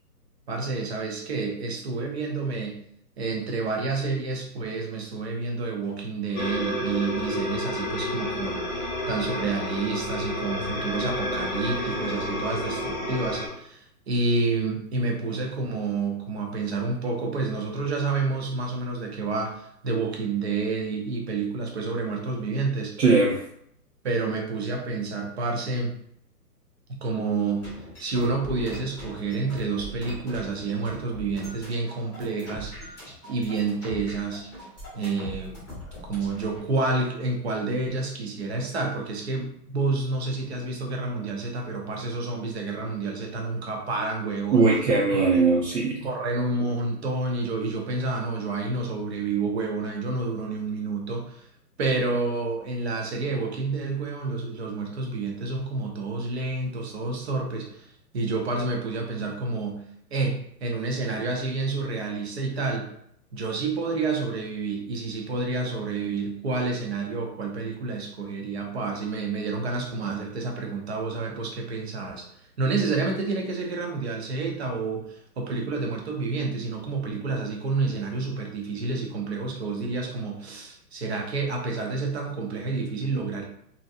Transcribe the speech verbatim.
Parce, ¿sabes qué? Estuve viéndome entre varias series, pues me estuve viendo The Walking Dead y, y series así, pues como con tan surrealistas y con futuros apocalípticos, así todas destructivas. Y, y me puse como, como a pensar un poco, pues nosotros ya sabemos más o menos de qué va The Walking Dead y, y películas pues sobre muertos vivientes, Sí, pero me puse a pensar, parce, como si uno pudiese escoger entre dos películas así de muertos vivientes bien complejas y bien tesas, eh, como yo cuál, en cuál de ellas quisiera estar, porque es que vos no sé si te has visto Guerra Mundial Z, pero parce, esos zombies de Guerra Mundial Z nunca paran, huevón, uy, qué miedo, sí. corren un montón y yo, y yo pensaba, no, yo ahí no sobrevivo, huevón, ahí yo no duro ni un minuto. Pero en la serie de Walking Dead, huevón, los, los muertos vivientes son como todos lentos, todos torpes. Y yo, parce, me puse a pensar como, eh, en un escenario así bien surrealista y tal, yo sí podría sobrevivir. Y si sí podría sobrevivir, ¿cuál escenario o cuál película escogería, parce? Y me, me dieron ganas como de hacerte esa pregunta a vos, a ver, pues, qué pensabas. No necesariamente tiene que ser Guerra Mundial Z o, o películas de muertos vivientes, sino como películas así con escenarios súper difíciles y complejos que vos dirías como, ¿será que a pesar de ser tan compleja y difícil lograr?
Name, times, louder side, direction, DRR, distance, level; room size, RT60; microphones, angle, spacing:
voice 1, 0.5-2.8 3.2-23.0 24.0-25.9 26.9-27.7 28.0-32.9 33.3-34.5 34.9-35.6 36.1-44.7 45.1-45.2 46.0-51.4 51.8-57.8 58.1-59.8 60.1-62.9 63.3-72.3 72.6-83.5, right 3 dB, 45° right, 1 dB, 0.7 m, -29 dB
sound 1, 6.3-13.5, left 1 dB, 30° left, 0.4 m, -30 dB
voice 2, 23.0-23.4 44.5-46.1, right 4 dB, 80° right, -3 dB, 0.8 m, -20 dB
sound 2, 27.6-36.6, equal, 5° left, 0.8 m, -41 dB
3.0 x 2.8 x 2.4 m, 0.70 s
hypercardioid pair, 160°, 48 cm